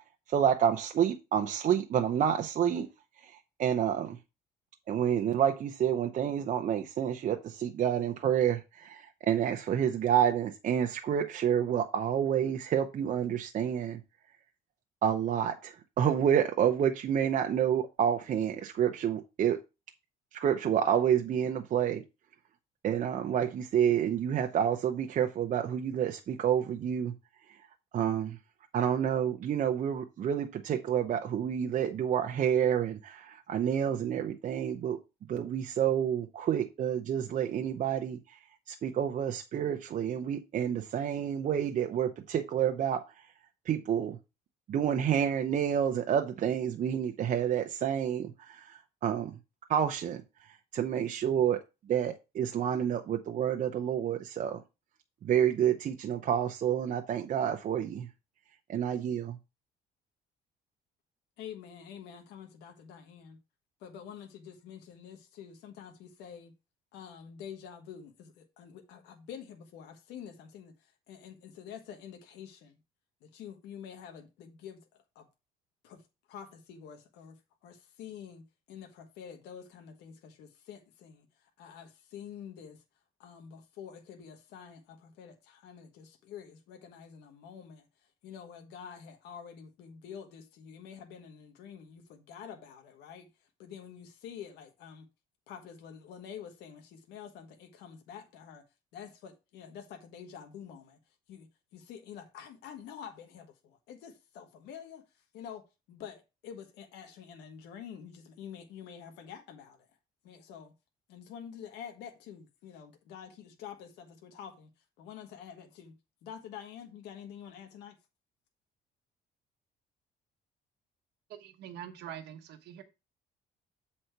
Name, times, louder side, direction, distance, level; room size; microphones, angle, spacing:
voice 1, 0.3-2.9 3.2-3.3 3.6-4.2 4.9-14.0 15.0-19.6 20.4-22.0 22.8-27.1 27.9-28.4 28.7-35.0 35.3-38.2 38.7-43.0 43.7-44.2 44.7-49.4 49.7-50.2 50.7-51.6 51.9-54.6 55.2-58.1 58.7-59.4, right 9 dB, 50° right, 0.8 m, -29 dB
voice 2, 61.4-63.4 63.8-66.5 66.9-72.8 73.2-75.3 75.8-76.0 76.3-77.4 77.6-82.8 83.2-87.9 88.2-93.3 93.6-95.1 95.5-98.6 98.9-101.0 101.3-101.5 101.7-105.0 105.3-109.8 110.2-110.7 111.1-114.7 115.0-115.9 116.2-117.9, left 8 dB, 85° left, 1.4 m, -47 dB
voice 3, 121.3-122.8, right 10 dB, 80° right, 1.2 m, -44 dB
7.8 x 4.3 x 4.5 m
cardioid pair, 110°, 17 cm